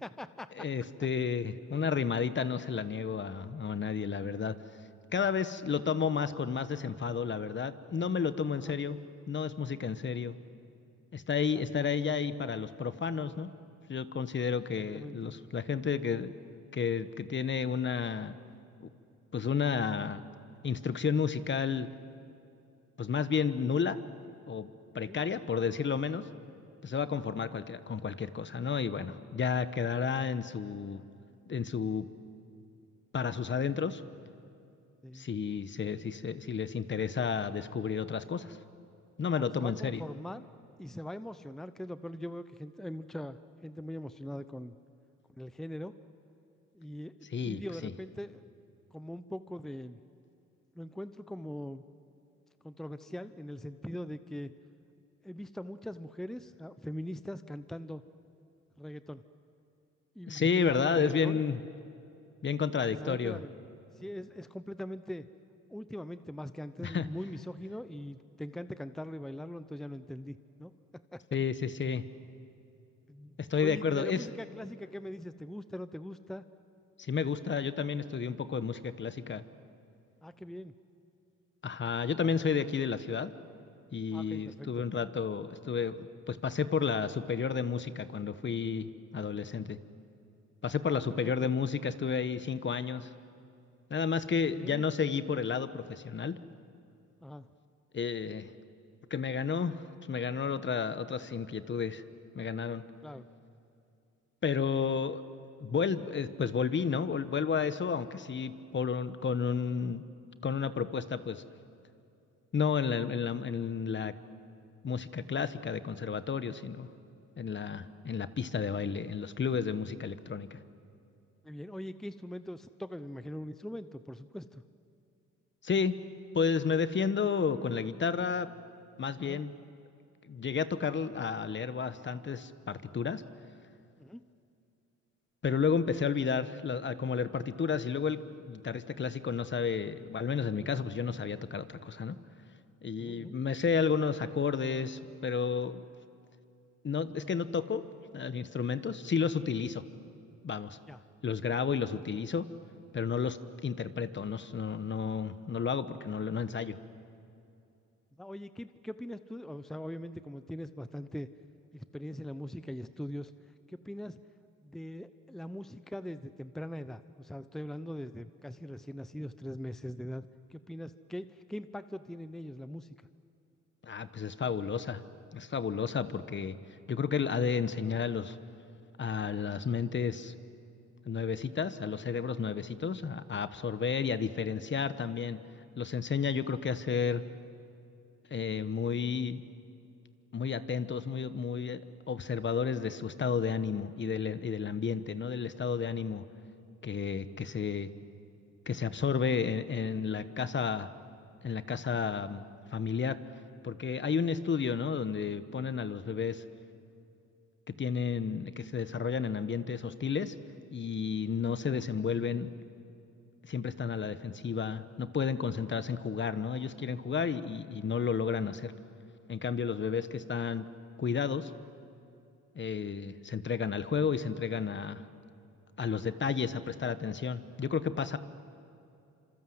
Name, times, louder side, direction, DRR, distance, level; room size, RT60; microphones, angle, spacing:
voice 1, 0.0-0.5 8.7-8.8 11.6-11.7 14.8-15.4 25.1-25.2 35.0-35.3 39.3-40.4 40.8-44.8 45.4-46.0 46.7-48.4 48.9-50.0 50.7-51.8 52.6-54.5 55.2-58.0 58.8-59.2 60.2-61.4 62.6-63.5 63.9-65.3 65.7-70.7 71.1-71.2 73.1-76.4 80.2-80.7 84.1-84.7 90.9-91.4 94.5-94.9 97.2-97.5 103.0-103.3 121.4-124.6 129.2-129.4 134.0-134.2 143.0-143.4 150.9-151.0 158.2-161.3 161.7-163.3 163.7-164.2 164.6-172.9 176.0-176.2, equal, ahead, 12 dB, 0.7 m, -42 dB
voice 2, 0.6-4.5 5.1-9.0 9.3-10.3 11.1-13.5 13.9-16.3 16.7-18.3 19.3-20.2 20.6-21.9 23.0-24.0 24.5-24.7 24.9-26.3 26.8-31.0 31.5-32.0 33.1-34.0 35.1-38.6 39.2-40.0 47.3-47.6 60.3-61.6 62.4-63.4 66.8-67.0 71.3-72.0 73.4-74.3 77.0-79.4 81.6-83.3 83.9-89.8 90.6-93.1 93.9-96.4 97.9-98.5 99.1-99.8 100.1-102.0 102.3-102.8 104.4-105.2 105.6-110.0 110.4-111.4 112.5-114.1 114.8-116.9 117.4-120.6 125.6-126.0 126.3-128.5 129.0-129.5 130.2-133.2 135.4-138.2 138.5-142.2 142.8-145.8 146.8-147.8 148.1-149.8 150.4-150.8 151.2-152.5 152.9-156.8 173.8-175.0 175.3-176.6 176.9-178.4 179.0-180.3 181.1-185.4 185.8-187.2 188.3-189.4 190.3-191.8 192.1-196.2 196.8-197.9 198.7-200.9 201.4-202.4 202.7-203.2 203.6-206.4 207.8-210.3 210.7-212.5 213.4-218.7 219.3-220.6 221.0-221.5 222.5-225.0 225.8-228.2, left 6 dB, 40° left, 13 dB, 1.2 m, -32 dB
26.5 x 26.0 x 7.9 m, 2.6 s
cardioid pair, 90°, 30 cm